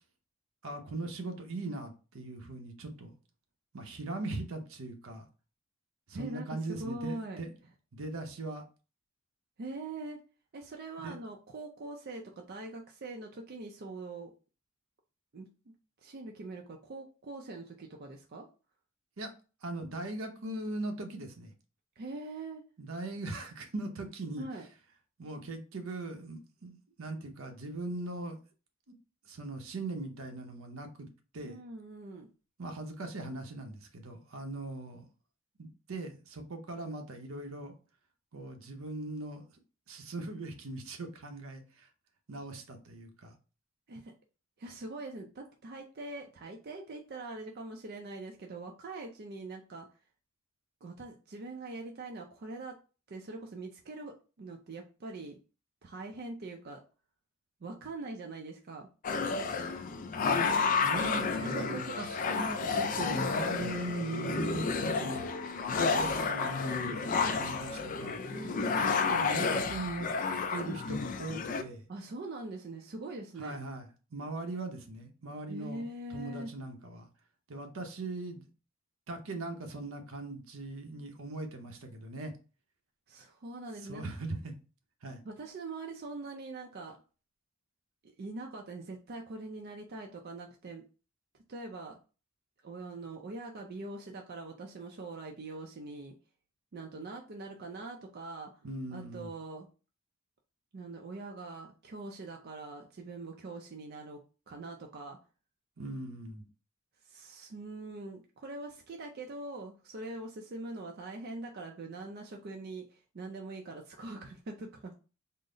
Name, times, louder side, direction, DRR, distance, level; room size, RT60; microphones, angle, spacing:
voice 1, 0.6-3.1 3.7-5.2 6.1-7.5 7.9-8.6 11.0-11.2 19.2-19.3 19.6-21.5 22.8-24.4 25.2-28.4 29.3-31.1 31.3-31.6 32.6-35.1 35.6-37.7 38.3-39.4 39.9-41.9 42.3-43.3 60.3-65.3 65.7-68.2 68.8-70.1 70.5-71.9 73.4-77.1 77.5-78.5 79.1-82.3 83.8-84.6 85.0-85.2 98.6-99.3 105.8-106.4, right 2 dB, 80° right, 5 dB, 0.8 m, -40 dB
voice 2, 6.1-7.4 9.6-10.2 10.5-14.3 15.3-15.5 16.0-18.5 22.0-22.6 24.4-24.7 31.4-32.3 43.9-44.1 44.6-49.9 50.8-52.8 53.1-55.4 55.8-56.8 57.6-58.9 60.4-60.9 61.3-62.0 68.3-68.8 71.9-73.6 75.5-76.5 83.1-84.0 85.2-87.0 88.2-90.8 91.5-92.0 92.6-96.1 96.7-98.6 98.9-99.7 100.7-104.2 104.5-105.2 107.0-114.9, right 2 dB, 50° right, 2 dB, 0.4 m, -43 dB
sound 1, 59.0-71.6, left 4 dB, 40° left, 0.3 m, -31 dB
3.8 x 2.0 x 3.7 m, 0.35 s
head